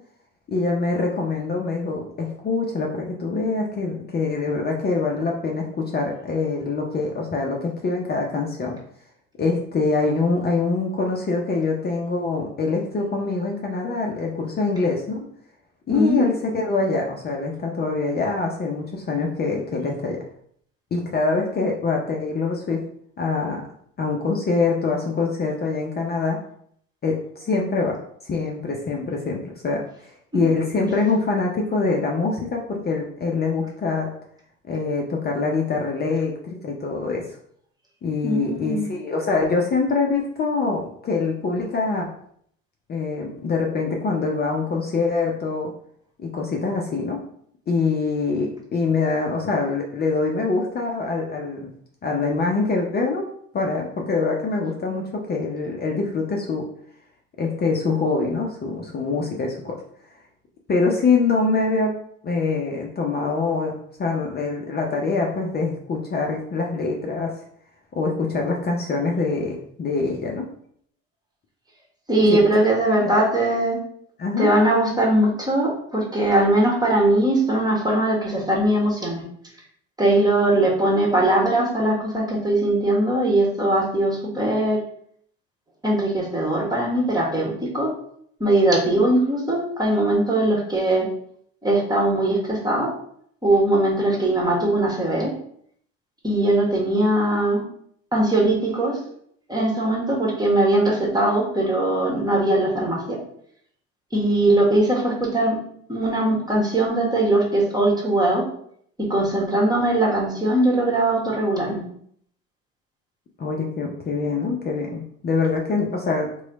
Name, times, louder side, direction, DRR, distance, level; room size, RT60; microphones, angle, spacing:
voice 1, 0.5-8.8 9.4-15.3 15.9-20.2 20.9-22.8 23.2-23.6 24.0-26.4 27.0-29.9 30.3-34.1 34.7-37.4 38.0-42.1 42.9-45.7 46.2-47.2 47.7-51.7 52.0-53.2 53.5-56.7 57.4-59.8 60.7-61.9 62.2-67.3 67.9-70.5 72.3-72.4 73.0-73.1 74.2-74.5 113.4-116.3, left 4 dB, 30° left, 0 dB, 0.7 m, -24 dB
voice 2, 15.9-16.2 38.2-38.9 72.1-73.8 74.4-79.2 80.0-84.8 85.8-87.9 88.4-91.0 91.6-92.9 93.4-95.3 96.2-97.6 98.1-99.0 99.5-103.2 104.1-105.6 105.9-108.4 109.1-111.8, right 1 dB, 15° right, -2 dB, 1.4 m, -20 dB
3.0 x 2.3 x 3.9 m, 0.65 s
hypercardioid pair, 70°, 30 cm